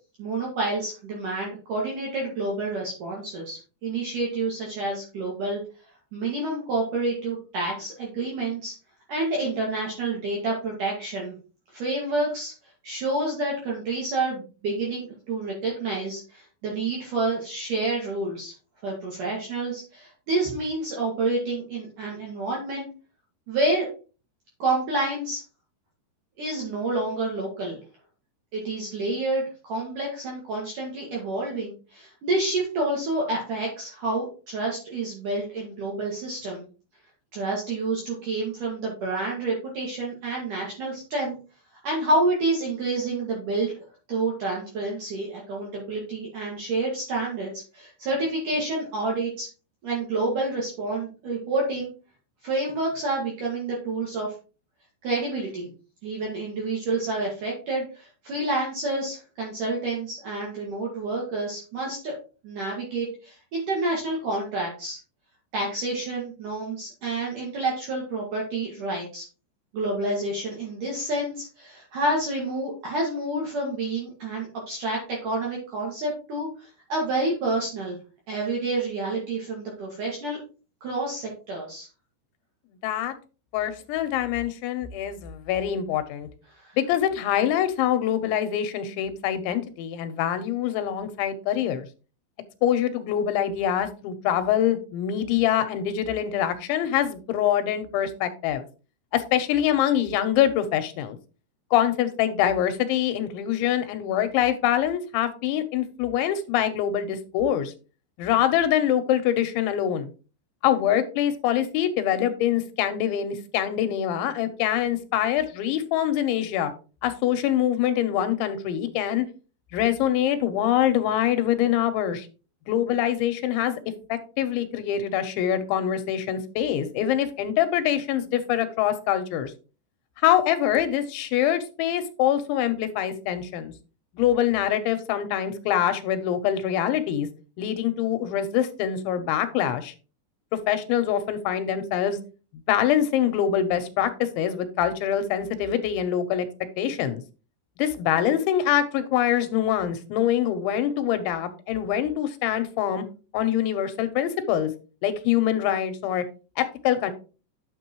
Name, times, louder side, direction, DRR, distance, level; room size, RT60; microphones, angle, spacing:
voice 1, 0.2-5.6 6.1-8.7 9.1-11.3 11.7-12.5 12.8-18.5 18.8-22.9 23.5-23.9 24.6-25.4 26.4-27.8 28.5-36.6 37.3-41.3 41.8-43.7 44.1-49.5 49.8-51.9 52.4-54.3 55.0-55.7 56.0-62.2 62.4-65.0 65.5-69.2 69.7-78.0 78.3-80.4 80.8-81.9 86.5-86.8, right 2 dB, 55° right, -3 dB, 3.1 m, -28 dB
voice 2, 82.8-83.1 83.5-86.3 86.7-91.9 92.6-98.7 99.1-101.2 101.7-107.7 108.2-110.1 110.6-116.7 117.0-119.3 119.7-122.3 122.7-123.8 124.1-129.5 130.2-133.7 134.1-137.3 137.6-139.9 140.7-142.2 142.7-146.5 146.8-147.2 147.8-153.0 153.3-154.7 155.0-156.2 156.6-157.1, left 10 dB, 85° left, 9 dB, 3.3 m, -24 dB
10.0 x 6.8 x 3.0 m, 0.34 s
omnidirectional pair, 5.2 m